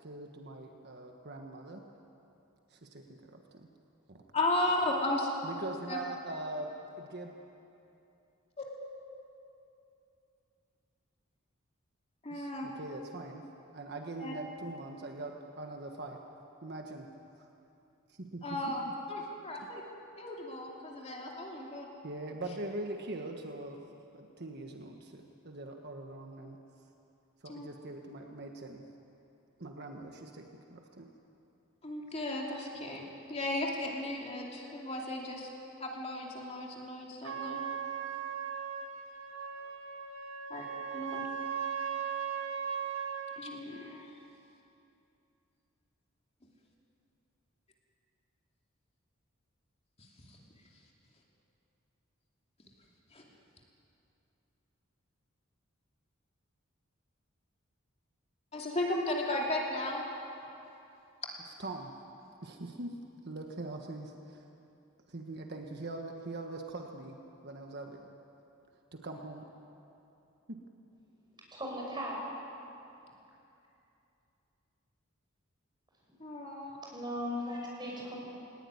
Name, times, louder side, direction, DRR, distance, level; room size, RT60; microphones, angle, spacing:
voice 1, 0.0-1.8 2.7-3.7 4.1-4.2 5.4-6.7 7.0-7.4 12.3-13.4 13.7-16.2 16.6-17.1 17.4-17.5 18.1-18.8 22.0-23.8 24.1-26.6 27.4-28.8 29.6-31.1 61.4-61.9 62.4-64.5 65.1-67.2 67.4-68.1 68.9-69.5 70.5-70.6, right 2 dB, 55° right, 3 dB, 1.4 m, -42 dB
voice 2, 4.3-5.3 5.9-6.0 8.6-8.7 12.2-12.7 14.2-14.3 18.4-19.8 20.2-21.9 27.5-27.7 31.8-35.5 35.8-37.6 40.5-40.7 40.9-41.3 43.4-44.1 53.1-53.2 58.5-60.0 76.2-76.8, left 1 dB, 30° left, -1 dB, 2.8 m, -35 dB
Trumpet, 37.2-43.4, right 7 dB, 70° right, 2.1 m, -38 dB
voice 3, 71.6-72.2 76.9-78.2, equal, 20° right, -3 dB, 6.2 m, -37 dB
19.5 x 19.0 x 9.8 m, 2.8 s
head